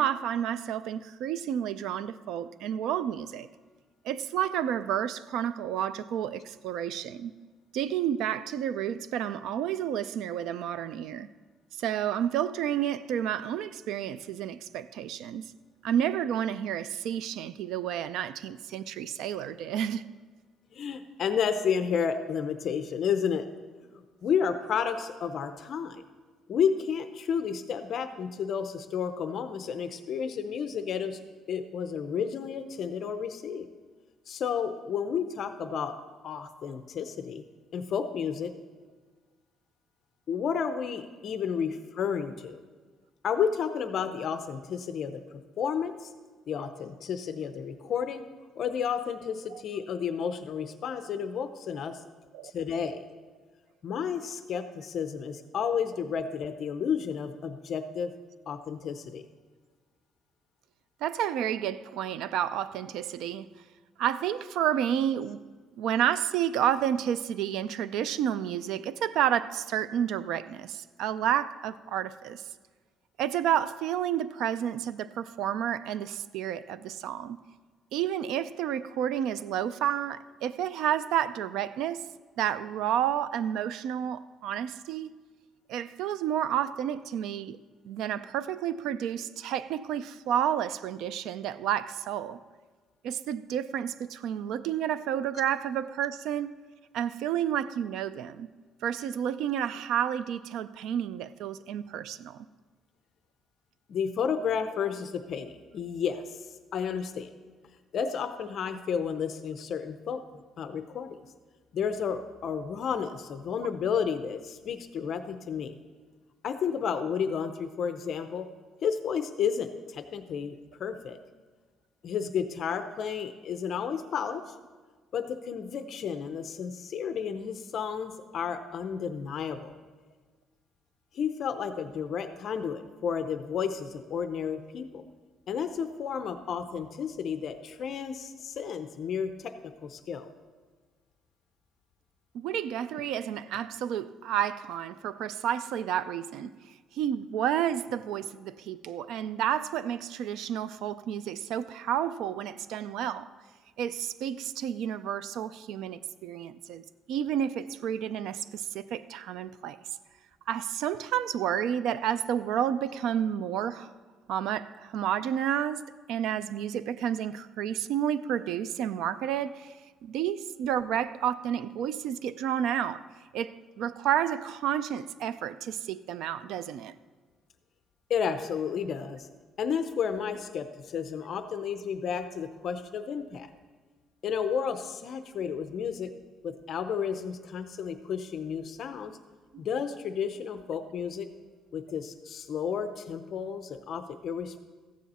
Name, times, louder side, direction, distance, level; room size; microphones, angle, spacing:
voice 1, 0.0-3.5 4.0-7.3 7.7-11.3 11.8-15.4 15.8-20.0 49.5-49.6 52.3-52.5 61.0-63.5 64.0-65.4 65.8-72.4 73.2-77.4 77.9-82.0 82.4-85.2 85.7-87.6 87.8-92.4 93.0-96.5 96.9-98.5 98.8-102.5 113.6-113.7 142.3-146.5 146.9-153.3 153.8-159.8 160.5-163.9 164.3-165.8 166.1-169.7 170.0-173.0 173.3-176.9, right 10 dB, 85° right, 0.4 m, -30 dB
voice 2, 20.7-23.5 24.2-26.0 26.5-31.2 31.5-33.7 34.3-36.0 36.2-37.4 37.7-38.5 40.3-42.6 43.2-46.1 46.5-48.3 48.6-52.0 52.4-53.0 53.8-58.1 58.5-59.3 103.9-106.4 106.7-107.3 107.9-111.2 111.7-115.8 116.4-118.5 118.8-121.2 122.0-124.5 125.1-129.7 131.1-135.0 135.5-140.3 178.1-179.3 179.6-183.5 184.2-186.1 186.4-189.2 189.6-191.3 191.7-194.6, left 7 dB, 50° left, 0.6 m, -32 dB
14.5 x 9.4 x 4.2 m
cardioid pair, 165°, 0 cm